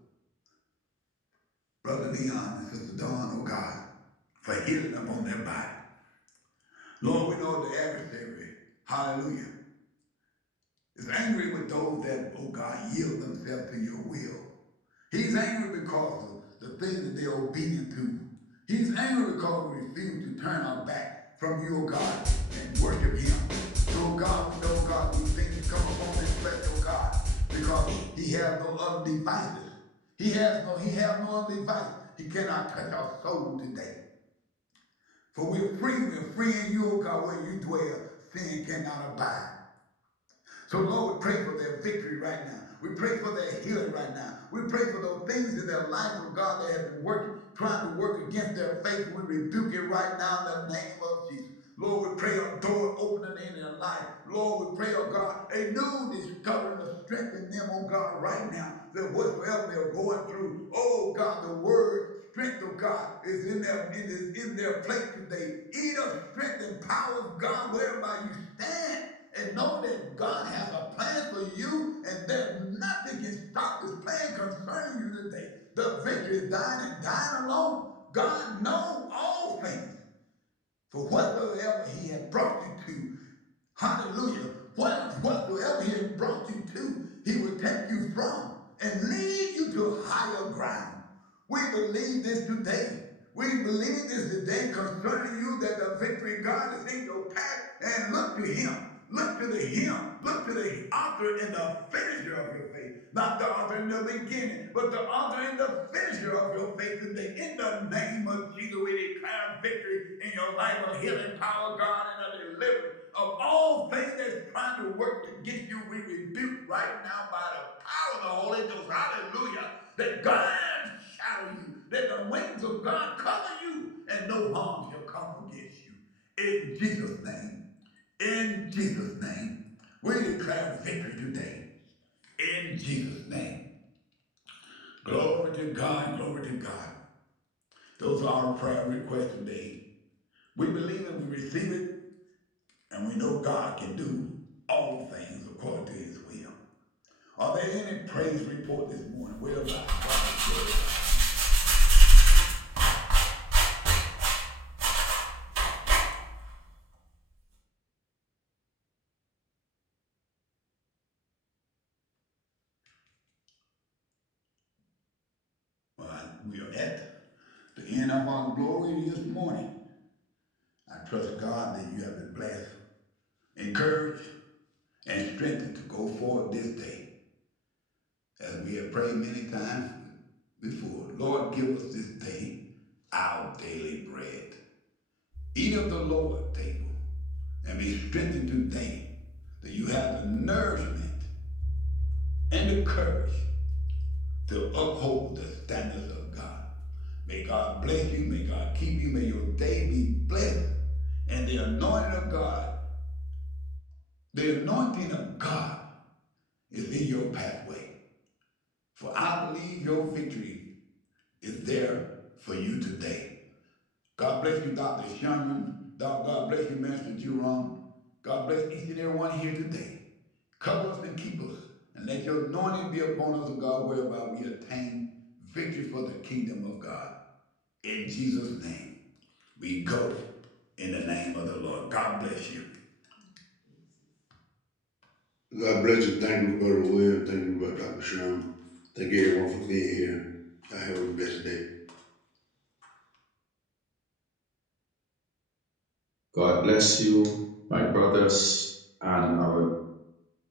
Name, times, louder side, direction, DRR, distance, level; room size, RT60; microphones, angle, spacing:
voice 1, 1.8-3.8 4.4-5.7 6.7-8.5 8.9-9.5 11.0-14.4 15.1-16.3 16.6-18.2 18.7-21.1 21.4-22.3 22.5-23.4 23.9-27.1 27.5-29.7 30.2-31.9 32.2-33.9 35.3-38.0 38.3-39.5 40.5-47.3 47.6-51.4 51.8-62.0 62.3-69.0 69.3-75.5 75.7-77.8 78.1-79.9 80.9-83.0 83.8-87.0 87.2-88.5 88.8-91.0 91.5-93.0 93.3-98.8 99.1-119.7 120.0-125.9 126.4-127.6 128.2-129.5 130.0-131.6 132.4-133.6 134.5-136.9 137.8-139.8 140.6-141.9 142.9-144.3 144.7-146.5 147.3-151.4 166.0-167.0 167.5-169.7 170.9-172.7 173.6-174.3 175.1-177.0 178.4-180.1 180.6-182.5 183.1-184.4 185.5-186.9 187.6-189.0 189.6-191.1 192.5-193.4 194.5-196.6 197.3-200.7 201.3-202.7 204.3-205.7 206.7-207.9 209.0-210.6 211.4-212.0 212.4-213.3 214.2-215.7 216.0-217.7 218.2-219.9 220.6-221.6 221.9-225.0 225.4-227.1 227.8-228.9 229.6-230.2 230.8-232.7, left 2 dB, 90° left, -1 dB, 0.6 m, -31 dB
sound 1, 21.9-28.0, equal, 5° right, 0.6 m, -28 dB
sound 2, 149.5-156.4, right 1 dB, 90° right, 0.5 m, -21 dB
sound 3, 185.3-203.8, equal, 65° left, 0.9 m, -33 dB
voice 2, 235.5-238.4 239.0-240.2 240.7-241.6, left 1 dB, 35° left, -3 dB, 0.5 m, -27 dB
voice 3, 246.3-247.3 247.7-248.7 249.0-249.7, right 1 dB, 50° right, -3 dB, 0.7 m, -23 dB
2.7 x 2.0 x 2.4 m, 0.86 s
head